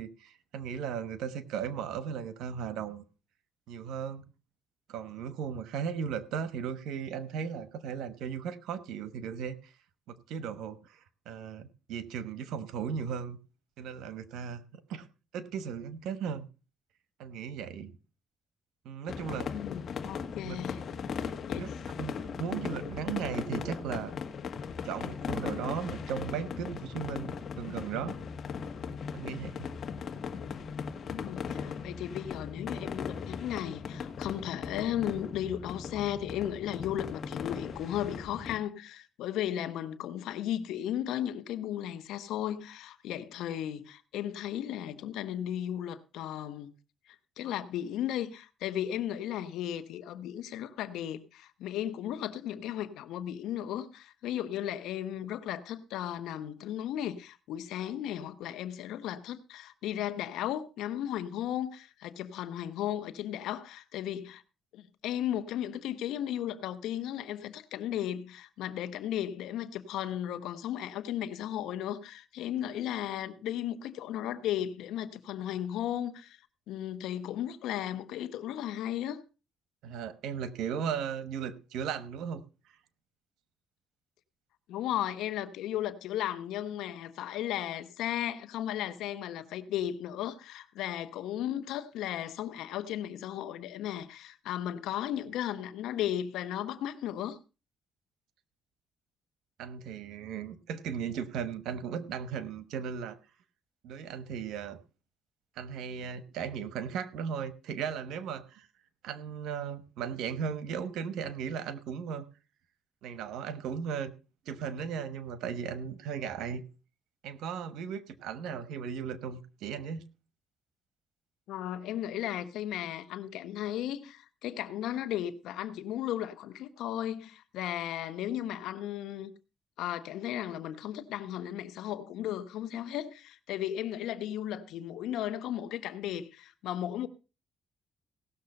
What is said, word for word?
anh nghĩ là người ta sẽ cởi mở với lại người ta hòa đồng nhiều hơn. Còn cái khu mà khai thác du lịch á, thì đôi khi anh thấy là có thể làm cho du khách khó chịu thì người ta sẽ bật chế độ ờ, dè chừng với phòng thủ nhiều hơn, cho nên là người ta ít cái sự gắn kết hơn, anh nghĩ vậy. Ừ, nói chung là Ok. mình nếu muốn du lịch ngắn ngày thì chắc là chọn một khu nào đó mà trong bán kính Hồ Chí Minh gần gần đó, anh nghĩ vậy. Vậy thì bây giờ nếu như em du lịch ngắn ngày không thể đi được đâu xa thì em nghĩ là du lịch mà thiện nguyện cũng hơi bị khó khăn, bởi vì là mình cũng phải di chuyển tới những cái buôn làng xa xôi. Vậy thì em thấy là chúng ta nên đi du lịch ờ, chắc là biển đi, tại vì em nghĩ là hè thì ở biển sẽ rất là đẹp, mà em cũng rất là thích những cái hoạt động ở biển nữa. Ví dụ như là em rất là thích ờ, nằm tắm nắng nè buổi sáng nè, hoặc là em sẽ rất là thích đi ra đảo ngắm hoàng hôn, ờ, chụp hình hoàng hôn ở trên đảo. Tại vì em một trong những cái tiêu chí em đi du lịch đầu tiên đó là em phải thích cảnh đẹp, mà để cảnh đẹp để mà chụp hình rồi còn sống ảo trên mạng xã hội nữa, thì em nghĩ là đi một cái chỗ nào đó đẹp để mà chụp hình hoàng hôn ừm, thì cũng rất là một cái ý tưởng rất là hay á. À, em là kiểu ờ, du lịch chữa lành đúng không? Đúng rồi, em là kiểu du lịch chữa lành nhưng mà phải là xa, không phải là sang mà là phải đẹp nữa, và cũng thích là sống ảo trên mạng xã hội để mà à, mình có những cái hình ảnh nó đẹp và nó bắt mắt nữa. Anh thì ít kinh nghiệm chụp hình, anh cũng ít đăng hình, cho nên là đối với anh thì ờ, anh hay ờ, trải nghiệm khoảnh khắc đó thôi. Thiệt ra là nếu mà anh ờ, mạnh dạn hơn với ống kính thì anh nghĩ là anh cũng ờ, này nọ, anh cũng ờ, chụp hình đó nha, nhưng mà tại vì anh hơi ngại. Em có bí quyết chụp ảnh nào khi mà đi du lịch không, chỉ anh với. Ờ, em nghĩ là khi mà anh cảm thấy cái cảnh đó nó đẹp và anh chỉ muốn lưu lại khoảnh khắc thôi, và nếu như mà anh ờ, cảm thấy rằng là mình không thích đăng hình lên mạng xã hội cũng được, không sao hết. Tại vì em nghĩ là đi du lịch thì mỗi nơi nó có mỗi cái cảnh đẹp, mà mỗi một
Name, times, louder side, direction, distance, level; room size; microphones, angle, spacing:
voice 1, 0.0-3.0 3.7-4.2 4.9-9.5 10.1-11.0 11.3-13.4 13.8-15.1 15.3-16.5 17.2-17.9 18.8-19.5 20.4-20.6 21.6-21.7 22.0-24.1 24.8-28.2 29.1-29.7 79.8-82.8 99.6-103.2 103.8-104.8 105.6-108.7 109.0-112.3 113.0-114.1 114.5-116.6 117.2-120.0, right 7 dB, 85° right, 1.1 m, -36 dB
sound 1, 19.1-38.6, left 6 dB, 55° left, 1.6 m, -38 dB
voice 2, 19.5-20.8 21.5-21.7 31.1-46.7 47.4-64.4 64.7-76.4 76.7-79.2 84.7-97.4 121.5-129.3 129.8-137.1, left 11 dB, 90° left, 1.1 m, -35 dB
17.0 x 6.8 x 5.4 m
cardioid pair, 90°, 0 cm